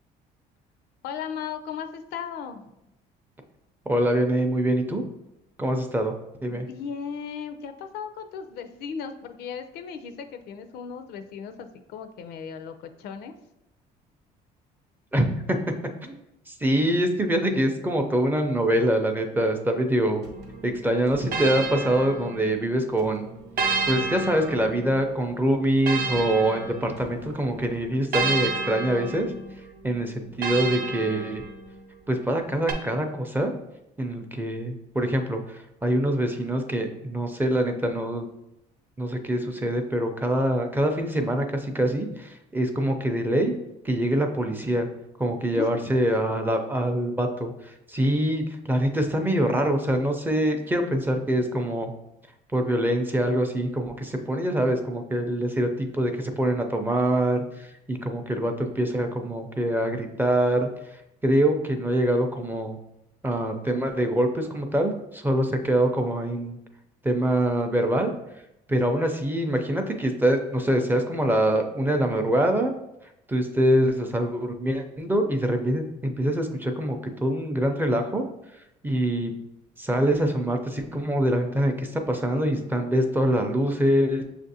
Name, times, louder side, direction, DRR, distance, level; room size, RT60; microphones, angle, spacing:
voice 1, 1.0-2.6 6.5-13.4 45.5-45.7, left 7 dB, 75° left, 8 dB, 0.4 m, -36 dB
voice 2, 3.9-5.0 5.6-6.1 6.4-6.7 15.1-15.4 16.0-16.1 16.5-20.2 20.6-23.2 23.9-29.3 29.8-31.4 32.1-33.5 34.0-38.3 39.0-43.5 43.8-44.9 45.2-51.9 52.5-60.7 61.2-62.8 63.2-66.6 67.0-68.1 68.7-72.7 73.3-78.2 78.8-79.3 79.8-84.2, right 1 dB, 10° right, 4 dB, 0.4 m, -24 dB
sound 1, 20.2-28.2, right 2 dB, 90° right, 0.9 m, -46 dB
sound 2, 20.3-22.8 23.6-27.3 28.1-31.9 32.7-32.8, right 4 dB, 55° right, 0.6 m, -31 dB
6.0 x 2.5 x 2.7 m, 0.85 s
cardioid pair, 110°, 17 cm